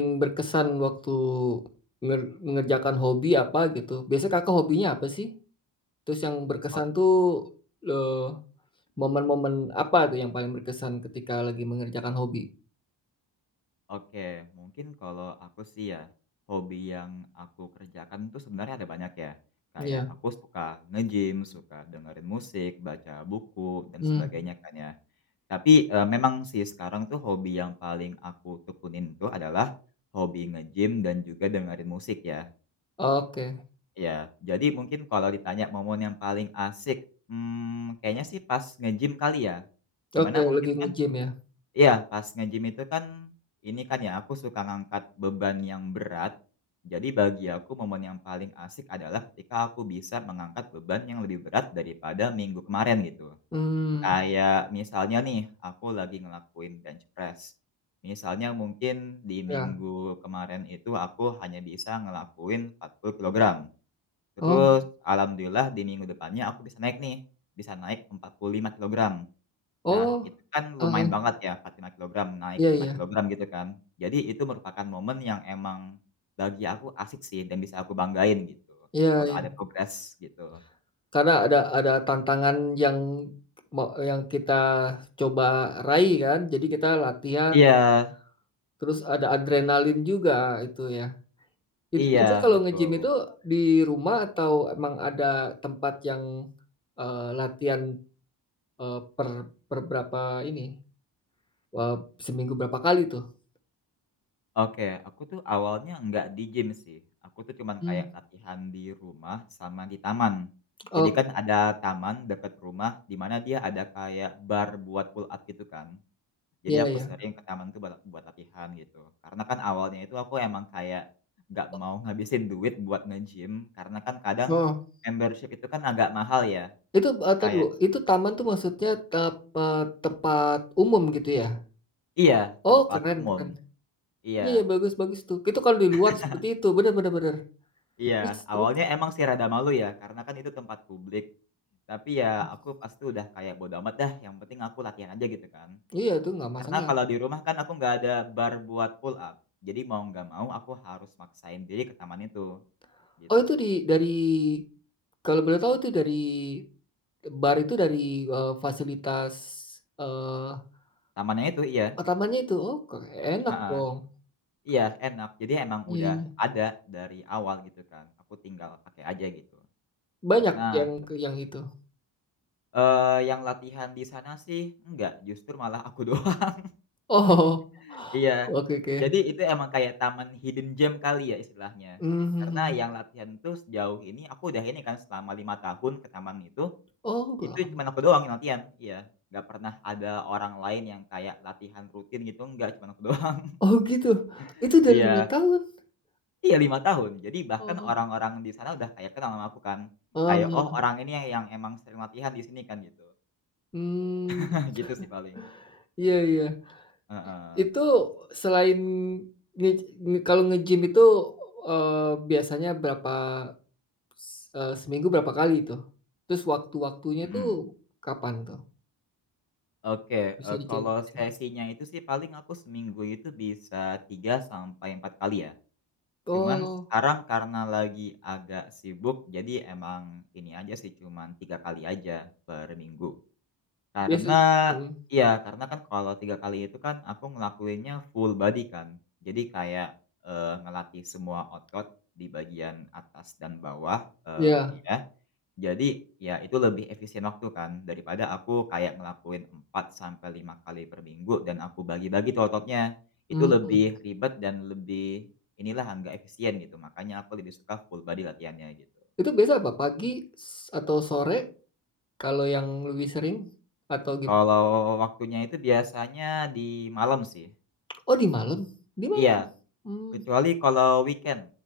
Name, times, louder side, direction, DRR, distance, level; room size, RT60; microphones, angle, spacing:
voice 1, 0.0-1.6 2.0-5.3 6.1-7.4 7.8-8.4 9.0-11.0 11.3-12.4 19.8-20.1 24.0-24.3 33.0-33.6 40.1-41.3 53.5-54.1 59.5-59.7 64.4-64.7 69.8-70.3 70.8-71.1 72.6-73.0 78.9-79.4 81.1-83.3 83.7-87.6 88.8-91.1 91.9-96.5 97.0-98.0 98.8-100.7 101.7-103.3 107.8-108.0 110.9-111.1 116.7-117.1 124.5-124.7 126.9-131.6 132.6-133.5 134.4-137.4 138.5-138.7 145.9-146.9 153.3-154.6 155.2-156.6 157.2-159.7 160.0-160.6 162.1-164.0 165.9-166.3 170.2-171.7 177.1-177.6 177.9-178.2 178.5-179.1 182.0-182.8 187.0-187.8 193.6-195.6 197.6-197.9 200.1-200.6 203.7-204.6 205.0-205.1 205.4-205.6 206.0-206.8 207.6-209.2 209.6-213.5 214.2-215.8 216.3-217.7 218.0-218.6 220.5-220.8 226.3-226.8 234.1-234.3 234.7-234.9 244.4-244.7 253.3-253.5 259.2-261.5 262.2-263.5 263.9-264.3 268.1-268.7 269.0-269.3 269.9-270.2, left 2 dB, 10° left, 8 dB, 1.1 m, -25 dB
voice 2, 13.9-15.5 15.8-16.1 16.5-19.3 19.7-24.9 25.5-28.6 28.8-29.7 30.1-32.5 34.0-36.9 37.3-39.6 40.2-40.9 41.8-43.3 43.6-46.3 46.9-49.2 49.5-53.3 54.0-57.5 58.0-62.7 63.0-63.7 64.4-67.2 67.6-69.3 69.9-70.1 70.5-72.6 73.0-76.0 76.4-78.5 79.2-80.6 87.5-88.1 92.0-93.0 104.6-105.0 105.3-107.0 107.6-108.0 108.4-110.5 111.0-112.4 112.6-115.3 115.7-116.0 116.6-116.9 117.2-118.2 118.5-119.0 119.3-121.1 121.5-124.6 125.0-125.4 125.7-126.7 127.4-127.6 132.2-132.5 132.9-133.5 134.2-134.6 136.2-136.3 138.0-141.2 141.9-145.8 146.6-149.3 149.6-151.0 151.4-152.6 161.2-162.0 163.5-163.8 164.7-168.0 168.4-169.4 170.6-170.9 172.7-176.7 178.1-178.5 179.0-182.0 182.5-186.7 187.6-189.0 189.3-193.5 194.9-195.3 196.4-199.9 200.3-203.1 204.3-205.4 207.1-207.6 217.2-217.6 219.8-225.5 226.3-233.1 233.9-234.8 235.1-239.0 239.3-239.9 240.2-241.8 242.2-244.5 244.9-245.0 245.6-246.0 246.2-252.9 253.4-255.2 255.6-258.8 264.3-267.5 269.1-269.5 270.3-271.5, left 6 dB, 50° left, 10 dB, 0.7 m, -29 dB
9.7 x 3.8 x 4.7 m, 0.35 s
cardioid pair, 95°, 45 cm